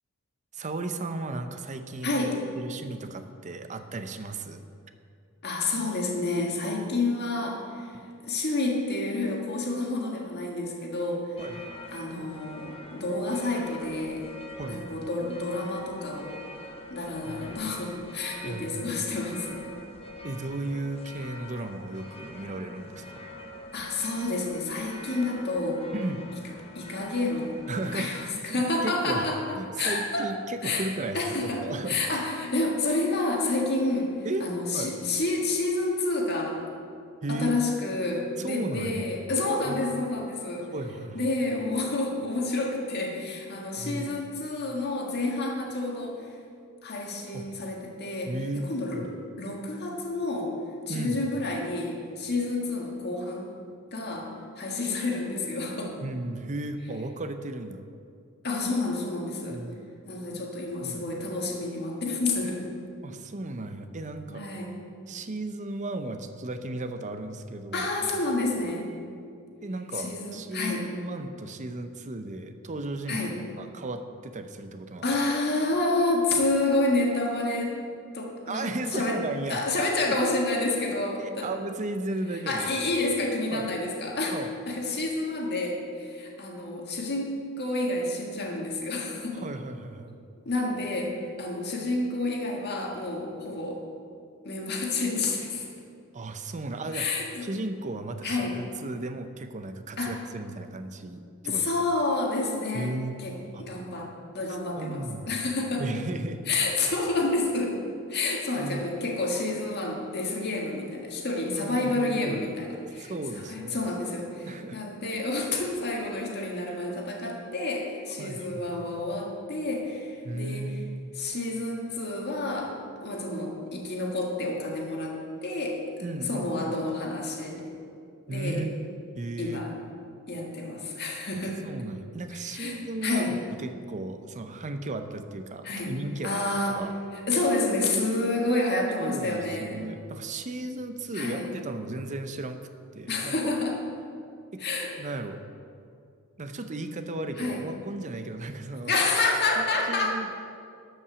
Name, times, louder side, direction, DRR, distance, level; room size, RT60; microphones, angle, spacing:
voice 1, 0.5-2.2 2.6-4.7 11.4-11.6 14.5-14.8 17.2-17.6 18.4-19.1 20.2-23.2 25.9-26.3 27.7-28.1 28.3-29.3 29.6-32.0 34.2-34.5 34.7-34.9 37.2-37.6 38.4-39.0 39.6-40.1 40.7-41.3 43.8-44.1 47.3-47.5 48.3-49.1 50.9-51.3 56.0-57.8 59.5-59.8 60.3-60.4 60.8-61.1 63.0-64.5 65.1-68.2 69.6-73.3 73.6-75.1 78.5-80.2 81.2-82.9 83.5-83.7 84.3-84.5 89.3-90.2 96.1-97.1 97.4-101.7 102.7-103.2 103.5-103.7 104.8-105.3 105.8-106.4 108.6-108.8 111.5-112.5 113.0-113.8 114.5-114.8 118.2-118.9 120.2-120.8 126.0-126.8 128.3-128.7 129.2-129.6 131.6-136.3 136.7-136.9 139.0-142.6 142.9-143.5 144.5-144.6 145.0-145.4 146.4-149.0 149.6-150.3, right 2 dB, 35° right, 8 dB, 0.6 m, -35 dB
voice 2, 2.0-2.4 5.4-7.9 8.2-11.3 11.9-14.2 14.7-16.4 16.9-19.6 23.7-25.8 26.8-29.4 29.8-30.3 30.6-30.9 31.1-31.6 31.9-34.1 34.4-36.6 37.3-40.7 41.1-46.2 46.8-48.3 48.7-49.0 49.4-50.5 50.9-53.5 53.9-54.3 54.6-55.9 58.4-59.6 60.1-62.6 64.3-64.7 67.7-68.9 70.0-70.8 73.1-73.4 75.0-77.7 78.1-79.2 79.5-81.5 82.5-84.4 84.7-87.3 87.6-89.4 90.5-93.8 94.4-95.7 96.9-97.5 98.2-98.6 100.0-100.1 101.4-102.9 103.2-105.8 106.5-107.8 108.1-113.1 113.5-120.7 121.2-122.8 123.0-125.8 126.2-127.7 128.3-128.6 129.4-129.7 130.3-131.6 132.3-133.3 135.6-135.9 136.2-136.8 137.3-139.9 141.1-141.5 143.1-143.8 144.6-144.9 147.4-147.6 148.9-150.1, left 2 dB, 50° left, -1 dB, 1.7 m, -29 dB
sound 1, 11.4-28.3, left 1 dB, 25° left, 1.0 m, -44 dB
12.0 x 5.6 x 6.9 m, 2.4 s
head